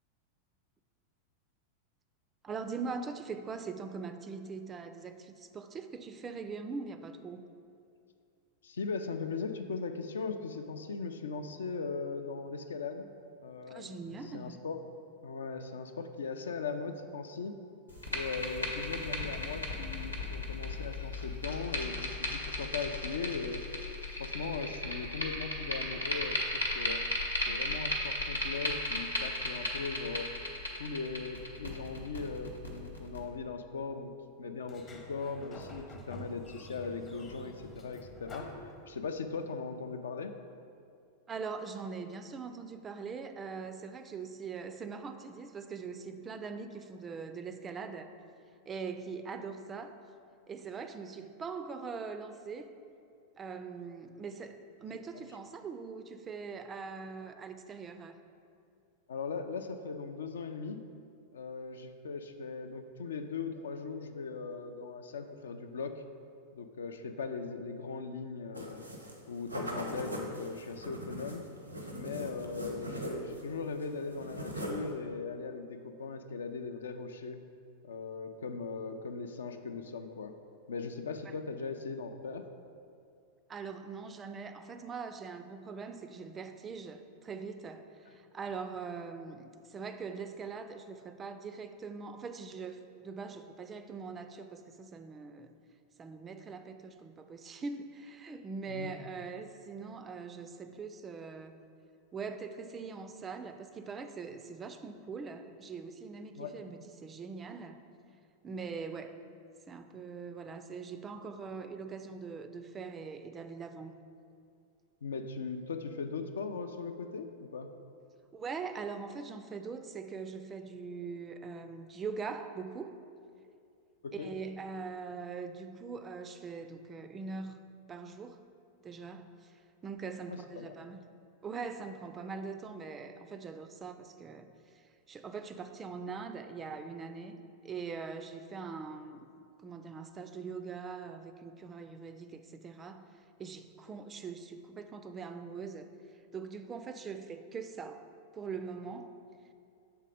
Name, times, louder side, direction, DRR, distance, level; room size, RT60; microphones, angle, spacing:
voice 1, 2.4-7.5 13.7-14.6 41.3-48.1 48.7-49.9 50.5-52.8 53.4-58.2 81.3-81.4 83.5-95.5 96.0-101.6 102.1-107.8 108.4-109.2 109.7-114.0 118.3-123.0 124.1-127.6 127.9-128.4 128.8-131.0 131.4-139.3 139.6-145.9 146.3-148.1 148.3-149.2, right 5 dB, 20° right, 9 dB, 0.3 m, -42 dB
voice 2, 8.6-13.1 13.4-14.0 14.3-14.8 15.2-17.6 18.1-23.6 24.2-27.0 27.5-30.3 30.8-34.1 34.4-38.5 38.9-40.3 59.1-60.8 61.3-66.0 66.5-68.8 69.3-71.4 71.9-77.4 77.8-80.3 80.7-82.5 98.7-98.9 106.4-106.5 115.0-117.7 124.0-124.3 130.3-130.7, left 4 dB, 65° left, 8 dB, 0.3 m, -39 dB
sound 1, 17.9-33.2, left 1 dB, 90° left, 0.7 m, -36 dB
Sliding door, 34.6-39.3, left 1 dB, 25° left, 0.7 m, -49 dB
sound 2, 68.5-69.2 69.5-73.5 73.8-74.9, right 1 dB, 90° right, 0.7 m, -40 dB
6.4 x 3.4 x 4.8 m, 2.4 s
figure-of-eight pair, 90°, 0 cm